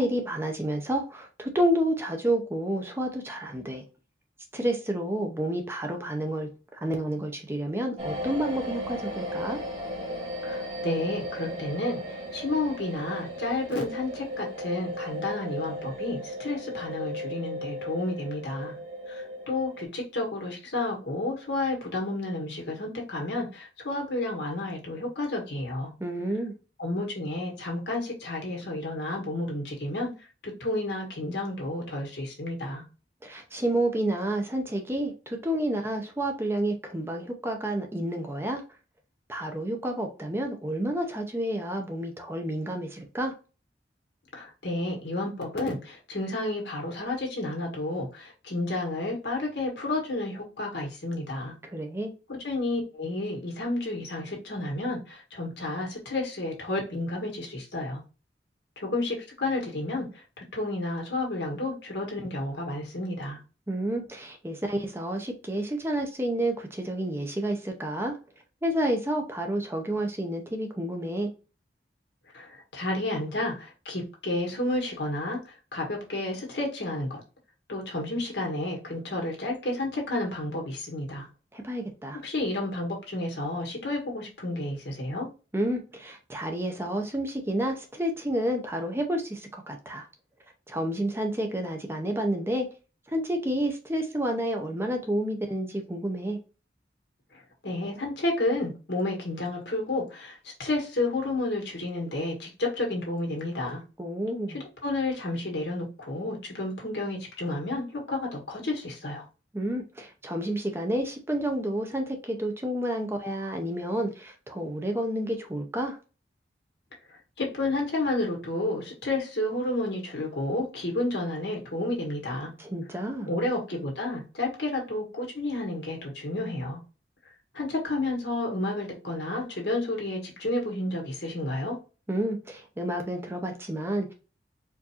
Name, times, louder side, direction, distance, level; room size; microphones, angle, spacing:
voice 1, 0.0-3.8 4.5-6.5 6.8-9.6 26.0-26.5 33.2-38.6 39.3-43.3 51.6-52.1 63.7-68.2 68.6-71.3 81.5-82.2 85.5-90.0 90.7-92.7 93.1-96.4 104.0-104.6 109.5-116.0 122.6-123.3 132.1-134.1, right 1 dB, 15° right, 0.6 m, -30 dB
sound 1, 8.0-19.9, equal, 40° right, 1.9 m, -36 dB
voice 2, 10.4-18.7 19.1-25.9 26.8-30.1 30.4-32.8 44.3-51.5 52.4-58.0 58.8-60.1 60.4-63.4 72.3-75.4 75.7-77.2 77.7-81.3 82.2-85.3 97.6-103.8 104.5-109.2 117.1-122.5 123.3-126.8 127.5-131.8, left 2 dB, 80° left, 1.6 m, -31 dB
4.5 x 2.6 x 2.8 m
head